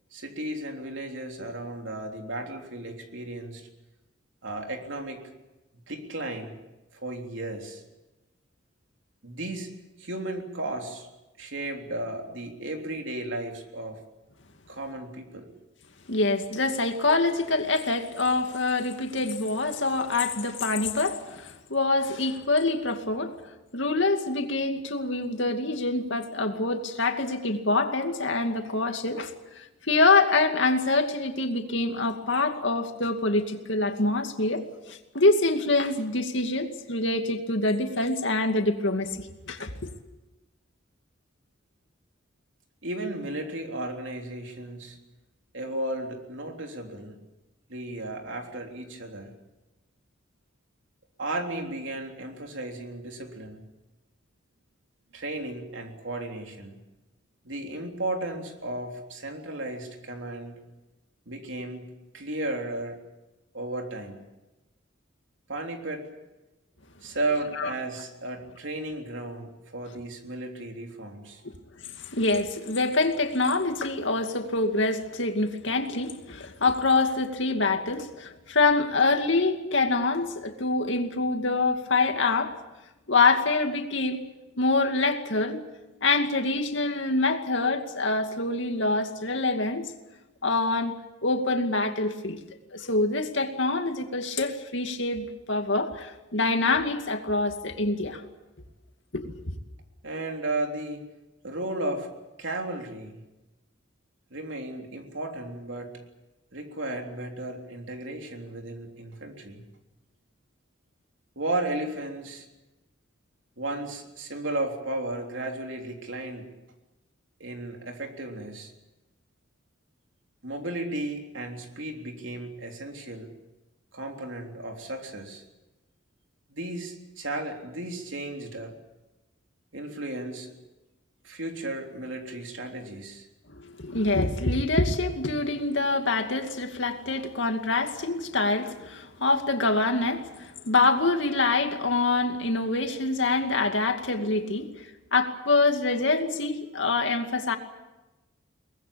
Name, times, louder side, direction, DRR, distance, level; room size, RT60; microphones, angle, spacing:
voice 1, 0.1-3.7 4.4-5.2 5.9-6.5 6.9-7.8 9.2-9.7 10.0-11.1 11.4-14.0 14.7-15.5 42.8-45.0 45.5-47.2 47.7-49.3 51.2-53.6 55.1-56.8 57.4-60.6 61.3-61.9 62.1-63.0 63.5-64.2 65.5-66.1 67.0-71.4 100.0-101.1 101.4-102.1 102.4-103.2 104.3-105.9 106.5-109.6 111.4-112.5 113.6-116.5 117.4-118.7 120.4-123.3 123.9-125.4 126.5-128.7 129.7-130.6 131.2-133.3, right 2 dB, 70° right, 3 dB, 3.5 m, -34 dB
voice 2, 16.1-23.3 23.7-39.9 67.6-67.7 71.4-71.5 71.8-82.5 83.1-84.2 84.6-85.6 86.0-89.9 90.4-91.0 91.2-92.4 92.7-98.2 99.1-99.4 133.5-147.6, left 3 dB, 65° left, 5 dB, 2.4 m, -25 dB
23.5 x 20.0 x 8.8 m, 1.0 s
head